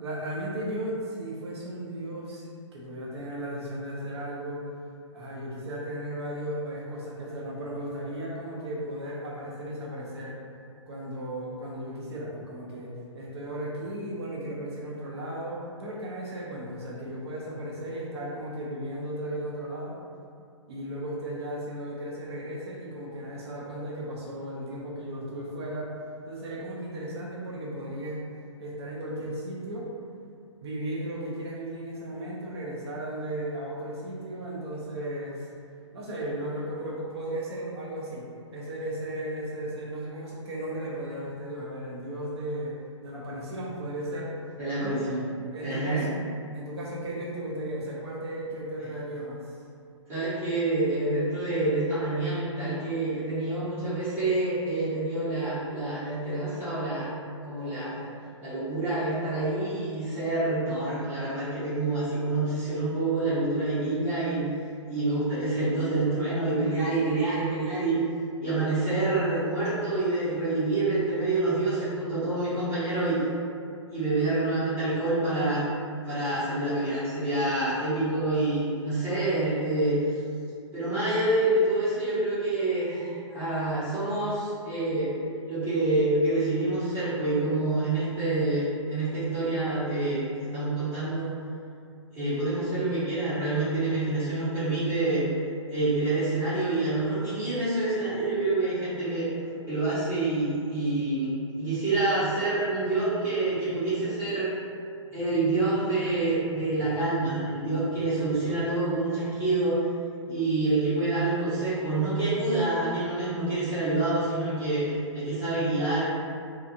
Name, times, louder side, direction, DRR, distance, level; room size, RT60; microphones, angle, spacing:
voice 1, 0.0-4.6 5.1-10.4 10.9-20.0 20.7-25.9 26.3-28.2 28.6-29.9 30.6-35.5 35.9-44.5 44.8-44.9 45.5-46.2 46.5-49.6, right 1 dB, 55° right, -4 dB, 0.8 m, -35 dB
voice 2, 44.6-45.2 45.6-46.1 50.1-58.1 58.4-64.4 64.9-68.0 68.4-73.2 73.9-75.7 76.0-80.0 80.7-85.1 85.5-91.3 92.1-95.2 95.7-99.3 99.7-104.5 105.1-109.8 110.3-116.0, right 2 dB, 15° right, -15 dB, 0.9 m, -27 dB
2.9 x 2.4 x 2.4 m, 2.4 s
figure-of-eight pair, 125°, 16 cm